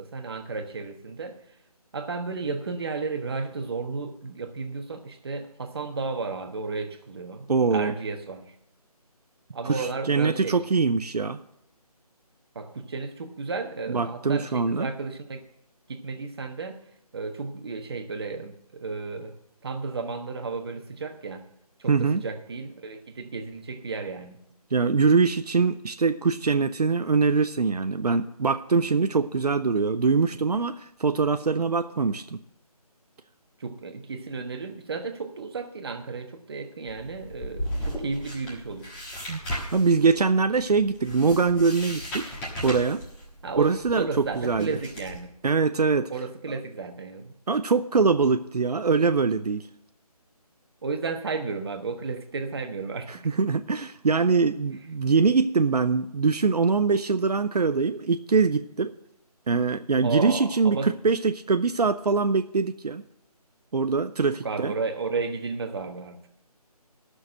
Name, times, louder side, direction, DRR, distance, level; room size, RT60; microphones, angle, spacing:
voice 1, 0.0-1.4 1.9-8.4 9.5-10.6 12.5-15.4 15.9-16.8 17.1-18.5 18.8-19.3 19.6-21.4 21.8-24.4 33.6-38.9 43.4-43.7 44.0-45.3 46.1-47.3 50.8-53.2 60.0-60.9 64.4-66.2, right 4 dB, 40° right, 6 dB, 1.2 m, -33 dB
voice 2, 7.5-7.9 9.6-11.4 13.9-14.9 21.9-22.2 24.7-32.4 39.3-39.4 39.7-42.4 42.6-43.0 43.6-44.8 45.4-46.1 47.5-49.7 53.1-58.9 59.5-63.0 63.7-64.7, right 4 dB, 80° right, 9 dB, 0.6 m, -23 dB
sound 1, 36.9-45.2, equal, 10° left, 1.5 m, -36 dB
12.5 x 6.5 x 7.6 m, 0.77 s
figure-of-eight pair, 160°, 20 cm